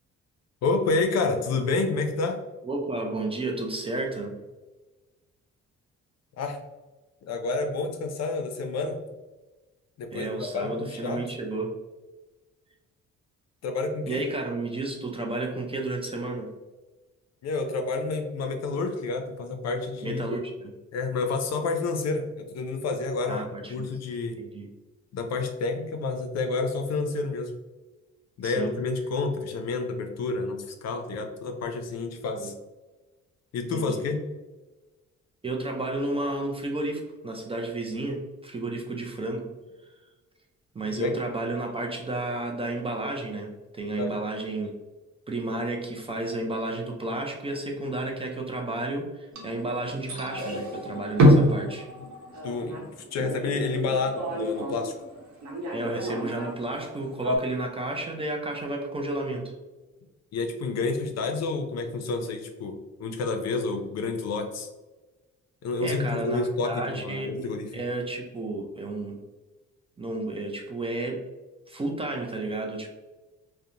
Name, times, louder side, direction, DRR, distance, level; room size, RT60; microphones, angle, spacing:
voice 1, 0.6-2.4 6.4-6.6 7.2-9.0 10.0-11.2 13.6-14.2 17.4-20.4 20.9-24.4 25.1-27.5 28.4-32.5 33.5-34.2 40.9-41.2 44.0-44.1 52.0-52.1 52.4-54.9 60.3-64.7 65.6-67.7, left 3 dB, 60° left, 5 dB, 0.5 m, -29 dB
voice 2, 2.6-4.4 10.1-11.7 14.1-16.5 20.0-20.7 23.3-23.9 24.4-24.7 28.4-28.8 32.3-32.5 33.7-34.1 35.4-39.5 40.7-44.7 45.3-51.9 55.7-59.5 65.8-67.5 67.7-69.2 70.0-71.2 71.7-72.9, right 2 dB, 20° right, 2 dB, 0.4 m, -32 dB
sound 1, 49.3-57.4, equal, 65° right, 0.8 m, -26 dB
2.7 x 2.1 x 2.5 m, 1.2 s
cardioid pair, 90°, 30 cm